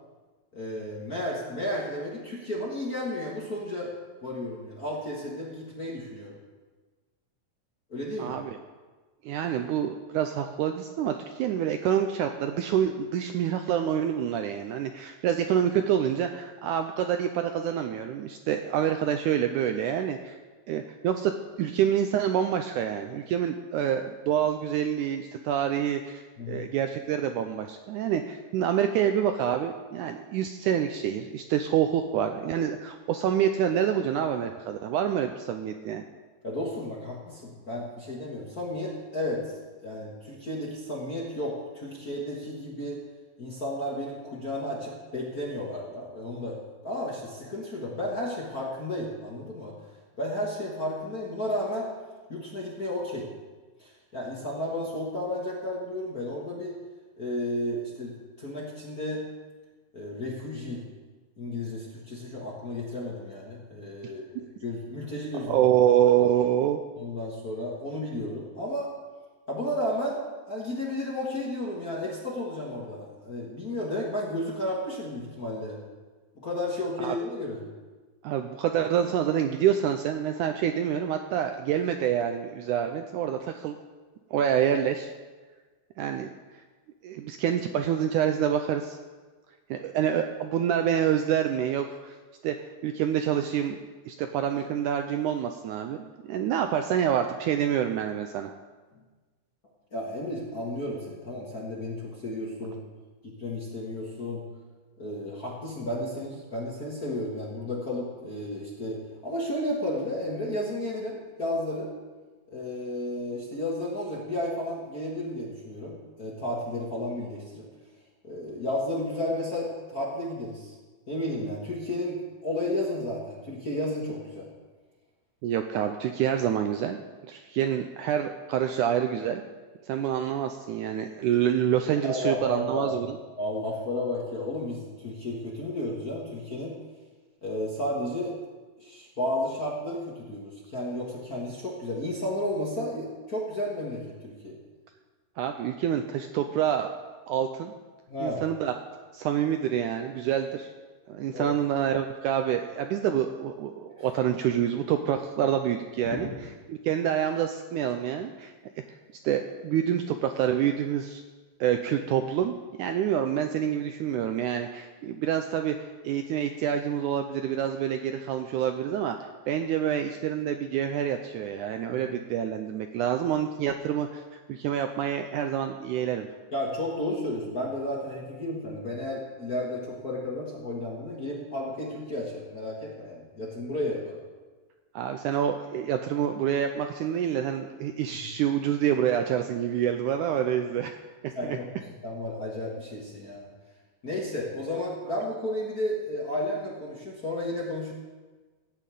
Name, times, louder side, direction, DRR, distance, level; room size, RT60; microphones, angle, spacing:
voice 1, 0.5-3.9 4.2-6.4 7.9-8.4 26.4-26.7 36.4-39.4 39.8-43.0 43.4-46.6 46.8-49.7 50.2-51.9 52.3-53.3 53.8-56.7 57.2-59.2 59.9-60.8 61.4-65.7 67.0-68.9 69.5-70.2 70.5-75.8 76.3-77.6 99.9-102.8 103.2-104.4 105.0-111.9 112.5-117.6 118.2-120.7 121.1-124.5 132.0-133.0 133.4-136.7 137.4-138.3 138.8-144.6 148.1-148.4 151.3-151.5 156.0-156.2 171.9-172.0 173.1-173.2 176.5-184.2 188.1-188.2 191.3-191.7 192.0-193.5 194.0-197.9, left 1 dB, 40° left, -4 dB, 1.4 m, -33 dB
voice 2, 8.2-8.6 9.3-20.4 20.7-36.1 65.4-66.8 77.0-77.2 78.2-83.8 84.3-85.1 86.0-86.3 87.0-89.0 89.7-92.2 92.4-92.6 92.8-93.8 94.1-98.5 125.4-127.0 127.3-129.4 129.9-133.2 145.4-146.9 147.3-147.7 148.2-148.7 149.1-150.7 151.1-156.3 156.7-158.5 159.2-161.2 161.6-169.2 169.5-176.3 185.0-191.0 191.2-191.6, right 9 dB, 80° right, 6 dB, 1.8 m, -27 dB
15.5 x 5.8 x 8.4 m, 1.3 s
omnidirectional pair, 4.0 m